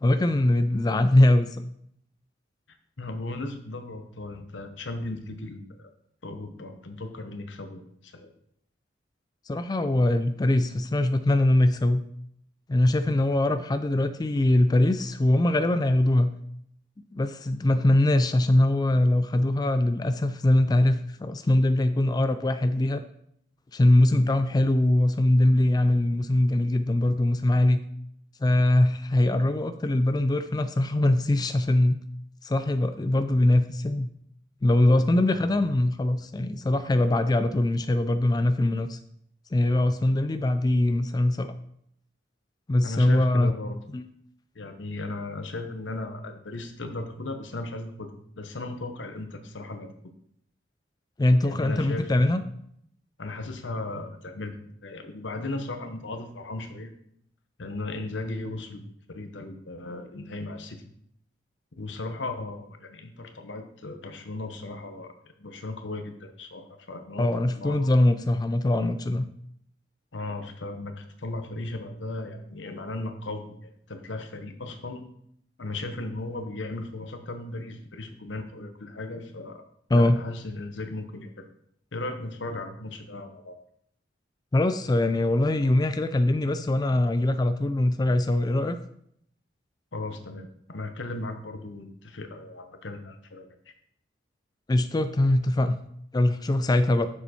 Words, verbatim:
هو كان بيزعلني أوي الصراحة. بمناسبة دوري الأبطال، أنت تشامبيونز ليج في أوروبا أنت متوقع مين يكسبه السنة دي؟ بصراحة هو الباريس، بس أنا مش بتمنى إنهم يكسبوا. أنا شايف إن هو أقرب حد دلوقتي الباريس، وهم غالبا هياخدوها. بس ما اتمناش، عشان هو لو خدوها للأسف زي ما أنت عارف عثمان ديمبلي هيكون أقرب واحد ليها، عشان الموسم بتاعهم حلو، وعثمان ديمبلي عامل موسم جميل جدا برضه، موسم عالي. فهيقربوا أكتر للبالون دور. فأنا بصراحة ما نفسيش، عشان صلاح يبقى برضه بينافس يعني. لو لو عثمان ديمبلي خدها م، خلاص يعني صلاح هيبقى بعديه على طول، مش هيبقى برضه معانا في المنافسة. بس هيبقى عثمان ديمبلي بعديه مثلا صلاح. أنا بس شايف كده هو برضه. يعني أنا شايف إن أنا باريس تقدر تاخدها، بس أنا مش عايز تاخدها، بس أنا متوقع الإنتر الصراحة اللي هتاخدها. يعني يعني توقع أنا انتر ممكن شايف، تعملها. أنا حاسسها هتعملها. وبعدين الصراحة أنا متعاطف معاهم شوية، لأن إنزاجي وصل الفريق ده للنهائي مع السيتي. والصراحة يعني إنتر طلعت برشلونة، والصراحة برشلونة قوية جدا الصراحة، فإن هم اه انا شفتهم يطلعوا. اتظلموا بصراحة ما طلعوا الماتش ده. اه فإنك تطلع فريق شبه ده يعني معناه إنك قوي. يعني أنت بتلعب فريق أصلا، أنا شايف إن هو بيعمل فرص أكتر من باريس. باريس هجوميا قوية كل حاجة، فلا اه أنا حاسس إن إنزاجي ممكن يعمل. إيه رأيك نتفرج على الماتش ده مع بعض؟ خلاص يعني والله يوميها كده كلمني بس، وانا اجيلك على طول ونتفرج عليه سوا، ايه رأيك؟ خلاص تمام، أنا هتكلم معاك برضو ونتفق على مكان اللي هنتفرج عليه. قشطة تمام اتفقنا. يلا اشوفك ساعتها بقى.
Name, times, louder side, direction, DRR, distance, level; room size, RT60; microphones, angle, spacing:
voice 1, 0.0-1.7 9.5-12.1 12.7-16.3 17.1-23.0 23.7-27.8 28.4-32.0 32.4-34.1 34.6-39.0 39.5-41.5 42.7-43.5 43.9-44.1 51.2-52.4 67.2-69.3 79.9-80.2 84.5-88.8 94.7-95.8 96.1-97.1, left 1 dB, 20° left, 9 dB, 0.4 m, -22 dB
voice 2, 3.0-5.9 6.2-8.3 35.3-35.5 42.8-43.8 44.5-48.1 48.4-49.9 51.4-52.4 53.2-56.9 57.6-58.8 59.1-60.9 61.8-65.1 65.4-67.3 67.5-67.9 70.1-75.0 75.6-79.6 79.9-81.4 81.9-83.6 89.9-93.7, left 2 dB, 75° left, 7 dB, 1.0 m, -36 dB
7.1 x 7.0 x 4.3 m, 0.71 s
head